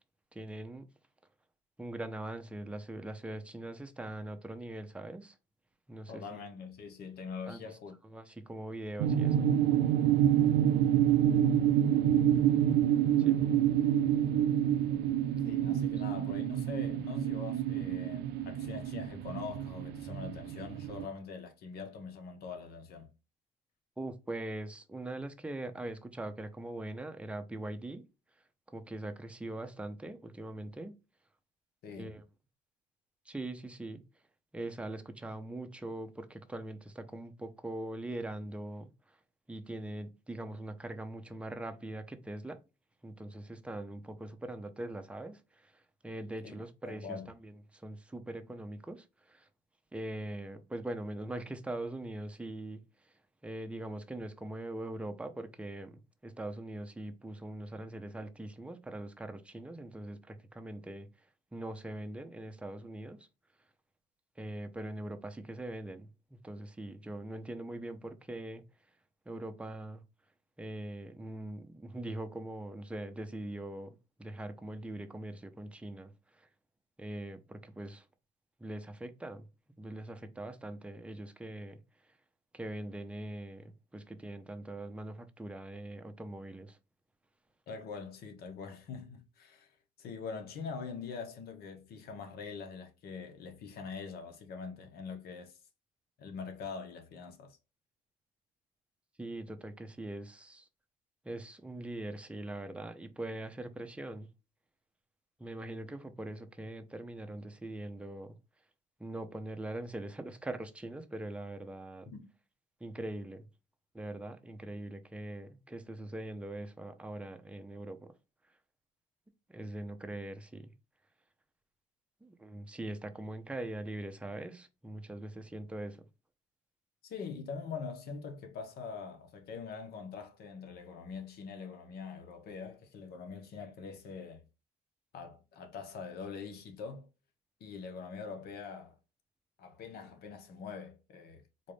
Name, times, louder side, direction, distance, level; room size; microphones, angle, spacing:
voice 1, 0.3-0.9 1.8-5.4 5.9-6.4 7.5-7.8 8.0-9.5 13.2-13.4 24.0-28.0 28.7-30.9 32.0-32.2 33.3-34.0 34.5-39.2 39.5-42.6 43.0-49.5 49.9-53.1 53.4-61.1 61.5-63.3 64.4-66.1 66.4-68.7 69.3-70.0 70.6-76.5 77.0-78.1 78.6-79.4 79.8-81.8 82.5-86.8 99.2-100.7 101.2-104.3 105.4-108.4 109.0-112.1 112.8-113.5 113.9-118.1 119.5-120.7 122.2-126.0, right 1 dB, 5° right, 0.6 m, -42 dB
voice 2, 6.1-7.9 15.4-23.1 31.8-32.1 46.4-46.6 46.8-47.3 87.7-89.7 90.0-95.6 96.2-97.6 112.0-112.2 127.0-134.4 135.1-137.1 137.6-139.0 139.6-141.7, left 5 dB, 65° left, 1.1 m, -43 dB
sound 1, 9.0-21.0, right 10 dB, 80° right, 0.4 m, -27 dB
4.2 x 2.5 x 3.3 m
cardioid pair, 110°, 17 cm